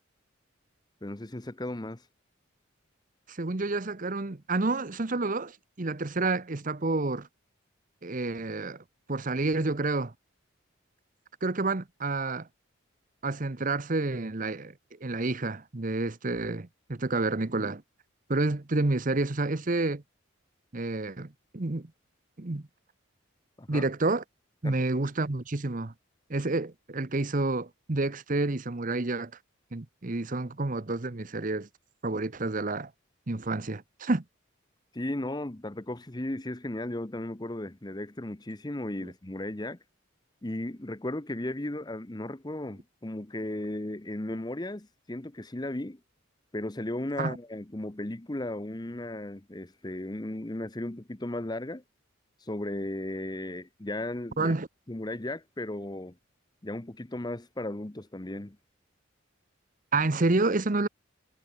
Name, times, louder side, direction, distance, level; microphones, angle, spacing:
voice 1, 1.0-2.0 23.6-23.9 24.6-24.9 34.9-39.8 40.4-46.0 46.5-51.8 52.4-54.5 54.9-56.2 56.6-58.6, left 1 dB, 20° left, 0.9 m, -35 dB
voice 2, 3.3-7.3 8.0-8.8 9.1-10.1 11.4-12.5 13.2-14.7 15.0-17.8 18.3-20.0 20.7-21.9 22.4-22.7 23.7-24.2 24.6-25.9 26.3-29.3 29.7-31.7 32.0-32.9 33.3-34.2 47.2-47.4 54.4-54.7 59.9-60.9, right 2 dB, 40° right, 0.9 m, -29 dB
head